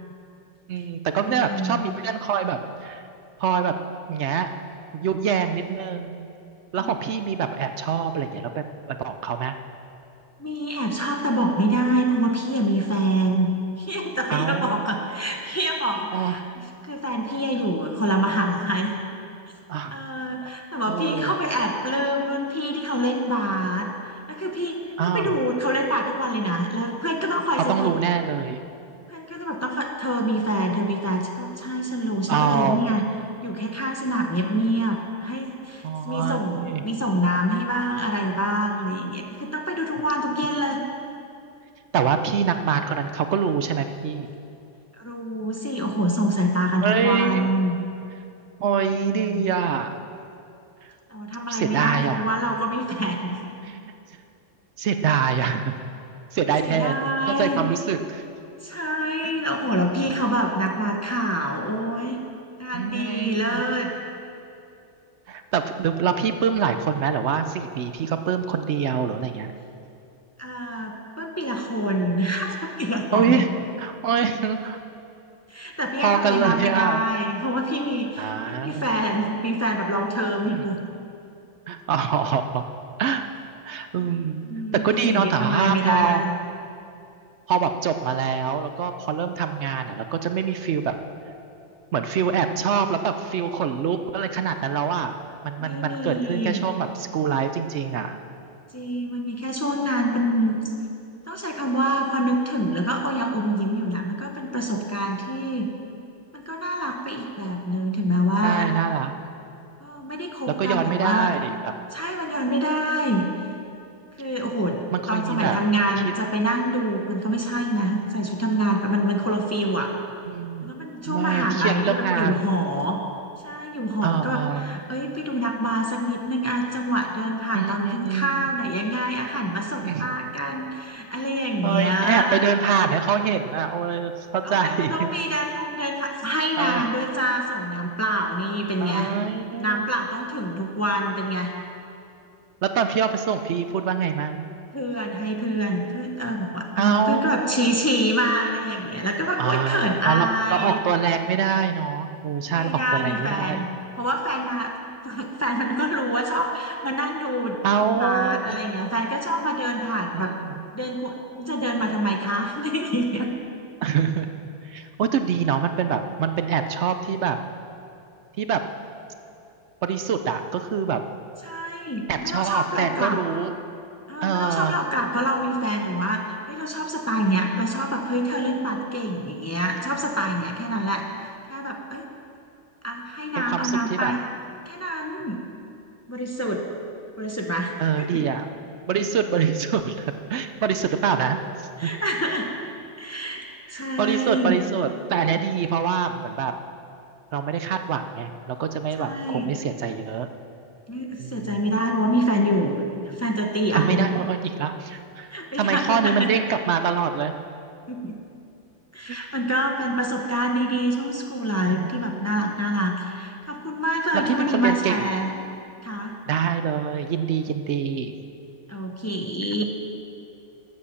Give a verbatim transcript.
อืมแต่ก็ไม่ได้แบบชอบมีเพื่อนคอยแบบคอยแบบแงะยุแยงนิดนึงแล้วของพี่มีแบบแอบชอบอะไรอย่างเงี้ยแล้วแบบไปบอกเขาไหมมีแอบชอบแต่บอกไม่ได้เพราะว่าพี่อะมีแฟนพี่แต่พี่เอาจะบอกอะพี่จะบอกอ๋อคือแฟนพี่อะอยู่คนละมหาลัยอ่ะเออแต่ว่าเอพี่เข้าไปอแอบปลื้มรุ่นพี่ที่เขาเล่นบาสแล้วคือพี่ก็ไปดูอ้าวเขาเล่นบาสทุกวันเลยนะแล้วเพื่อนก็ต้องคอยเขาต้องรู้แสดง แน่เลยเพื่อนก็จะแบบต้องเธอมีแฟนเธอมีแฟนฉันก็ใช่ฉันรู้ฉัอ๋อนก็เลยนี่ไงอยู่แค่ข้างสนามเงียบๆให้โอ้มีส่งมียส่งน้ำให้บ้างอะไรบ้างอะไรอย่างเงี้ยคือต้องไปดูทุกวันทุกเย็นเลยแต่ว่าพี่นักบาสคนนั้นเขาก็รู้ใช่ไหมพี่รู้สิโอ้โหส่งสายตากันเฮ้ทุกวัยนโอ้ยดีอ่ะแต่ว่าทำอะไรเสียไม่ได้ดายอ่ะเพราะว่าเราก็มีแฟนเสียดายอ่ะเสียดายแทเสียดานเข้าใจความรู้สึกใช่โอ้โหแล้วพี่เขาแบบนักวาดขาวโอ้ยงานอืดีเลิศ มแต่เราพี่ปลื้มหลายคนไหมหรือว่าสี่ปีพี่ก็ปลื้มคนเดียวหรืออะไรเงี้ยเอ่อเมื่อปีละคนปีละคโอ้ยนโอ้ยแต่พี่ยังทำใจพอกันเลยอ่ะรับไม่ได้เพราะว่าพี่มีอ่มีแฟานมีแฟนแบบลองเทอมอ๋ออืมอืมแต่ก็ดีเนาะแต่สิ่งนี้ทำอะไรว่าพอไม่ได้พอแบบจบมาแล้วแล้วก็พอเริ่มทำงานอ่ะแล้วก็จะไม่มีฟิลแบบเหมือนฟิลแอบชอบแล้วแบบฟิลขนลุกอะไรขนาดนั้นแล้วอ่ะมันมันไม่มันมีเกิดขึ้นแค่ช่วงแบบสกู l ไลฟ์จริงๆอ่ะจริงมันมีแค่ช่วงนั้นเป็นต้องใช้คำว่าพอนึกถึงแล้วก็อยังอมยิ้มอยู่นะมันก็เป็นประสบการณ์ที่มันก็น่ารักไปอีกแบบหนึ่งถึงแม้ว่าใช่น่ารักเออไม่ได้คบแล้วก็กันแต่ว่าย้อนไม่ได้แบบใช่มันยังไม่ได้ คือโอ้โหมันตอนสมัยค่อยมีแบบทำงานคิดจะไปนั่งดูมันก็ไม่ใช่นะใส่ชุดทำงานมันมันคนละฟีลอะอืมแล้วมันช่วงไม่มหาลัยเครียดเรื่องงานอยู่หอใช่อยู่หอเออก็เออเอ้ยไปดูนักบาสสักนิดนึงอ่ะจังหวะเดินผ่าอืนตอนกินข้าวไหนม ยังไงอาหารมาส่งพากันอะไรอย่างเอ้ยเงี้ยแอบไปเดินผ่านให้เขาเห็นอ่ะโอ้ยเข้าใจ เออมันต้องมีนะเดินให้ เออน้ำด้วยจ้าส่งน้ำเปล่านี่เป็นเไงออน้ำเปล่าต้องถึงทุกวันเป็นไง แล้วตอนพี่เอาไปส่งพี่พูดว่าไงมั่งเพื่อนให้เพื่อนเพื่อนเออบอกว่าเอาเพื่อนก็แบบชี้ชี้มาอะไรอย่างเงี้ยแล้วก็แบบอ๋อโอ๊ยเขินอาเราเรายออกตัวแรงไม่ได้เนาะเออใช่ไม่ได้เราออกตัวแรงไม่ได้มีแฟนเพราะว่าแฟนมาแฟนมันก็รู้ว่าชอบมานั่งดูเอาบาสอะไรอย่างเงี้ยแฟนก็ชอบมาเดินผ่านแบบเดินจะเดินมาทำไมคะอะไรอย่างเงี้ยโอ้ยแต่ดีเนาะมันเป็นแบบมันเป็นแอบชอบที่แบบที่แบบบริสุทธิ์อะก็คือแบบใช่แอบชอไม่เราชอบบแฟเรากลับ นก็รู้เออเอไม่เราชอบอเรากลับเพราะเรามีแฟนแต่ว่าเฮ้ยเราชอบสไตล์เนี้ยเราชอบแบบเฮ้ยเธอเล่นบาสเก่งอย่างเงี้ยชอบสไตล์เนี้ยแค่นั้นแหละแค่แบบเอ้ยอ่ะให้น้ำเป็นความเอาน้ำไปสุขที่แบบแค่นั้นบริสุทธิ์บริสุทธิ์ไหม เออดีอะบริสุทธิ์บริสุทธิ์บริสุทธิ์หรือเปล่านะ ใชบริสุทธิ์บ่ริสุทธิ์แต่อันเนี้ยดีเพราะว่าเหมือนแบบเราไม่ได้คาดหวังไงเราก็จะไม่แบใช่บคงไม่เสียใจเยอะไม่เสียใจไม่ได้เพราะว่ามีแฟนอยู่แฟนจะตีเอาทำไม่ได้เพราะอีกแล้วไม่ได้ ทำไมข้อนี้มันเด้งกลับมาตลอดเลย มันก็เป็นประสบการณ์ดีๆช่วงสกูลไลฟ์ที่แบบน่ารักน่ารักขอบคุณมากเลยที่แล้วพี่เป็นคนเรีวันนี้มายนเก่งแชร์ค่ะได้เลยยินดียินดีโอเค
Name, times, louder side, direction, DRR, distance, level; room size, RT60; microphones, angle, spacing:
voice 1, 0.7-3.0 3.4-3.7 4.1-4.5 4.9-6.3 6.7-8.6 9.0-9.5 14.3-14.8 16.1-16.4 19.7-19.9 20.9-21.3 25.0-25.4 27.7-28.6 32.3-32.9 35.8-36.8 41.9-44.3 46.8-47.5 48.6-49.9 50.8-50.9 51.5-52.2 53.6-53.9 54.8-55.8 56.3-57.0 57.3-58.2 59.2-59.3 60.1-60.2 62.7-63.6 65.3-69.5 73.1-73.5 73.8-74.8 76.0-77.0 78.2-78.8 80.6-80.7 81.7-82.6 83.0-83.2 83.7-84.5 84.8-86.2 87.5-90.9 91.9-95.1 95.4-98.2 108.4-109.1 110.6-111.7 114.9-115.6 116.0-116.1 120.3-120.7 121.1-122.4 124.0-124.7 127.5-128.5 129.8-130.1 131.6-135.1 136.6-136.8 138.8-139.9 142.6-144.5 146.8-147.5 149.4-153.6 157.6-158.6 160.1-160.6 163.8-164.3 164.6-167.4 168.4-168.6 169.8-171.0 172.1-173.5 174.2-174.8 183.4-184.1 187.8-188.5 188.9-191.4 191.8-191.9 193.7-196.5 197.3-200.3 201.2-201.6 203.7-205.3 205.6-207.3 209.1-209.2 211.7-212.0 214.2-215.0 216.3-218.1, right 7 dB, 70° right, 9 dB, 0.9 m, -24 dB
voice 2, 1.2-1.8 6.8-6.9 10.4-13.5 13.8-19.0 19.9-24.8 25.0-27.9 29.1-33.0 33.4-40.8 45.0-47.8 49.0-49.5 51.1-53.4 56.6-57.6 58.6-62.2 62.6-63.9 70.4-73.4 75.5-80.8 84.4-86.4 95.6-96.6 98.7-100.6 101.3-105.7 106.3-108.7 109.8-111.3 111.9-113.3 114.2-114.8 115.1-119.9 120.6-123.0 123.4-132.4 134.4-139.1 139.6-141.5 144.7-150.8 152.5-153.7 154.0-154.7 155.0-157.6 157.9-160.3 160.7-163.3 171.4-173.2 174.1-181.1 181.5-182.1 182.8-184.2 184.7-185.4 186.1-186.6 187.2-188.3 191.8-192.5 193.0-193.4 193.7-194.6 199.0-199.6 200.9-204.1 205.3-206.3 207.9-208.2 208.9-215.3 215.8-216.2 218.7-219.6, right 1 dB, 15° left, 2 dB, 0.8 m, -26 dB
13.0 x 7.6 x 7.0 m, 2.6 s
omnidirectional pair, 1.3 m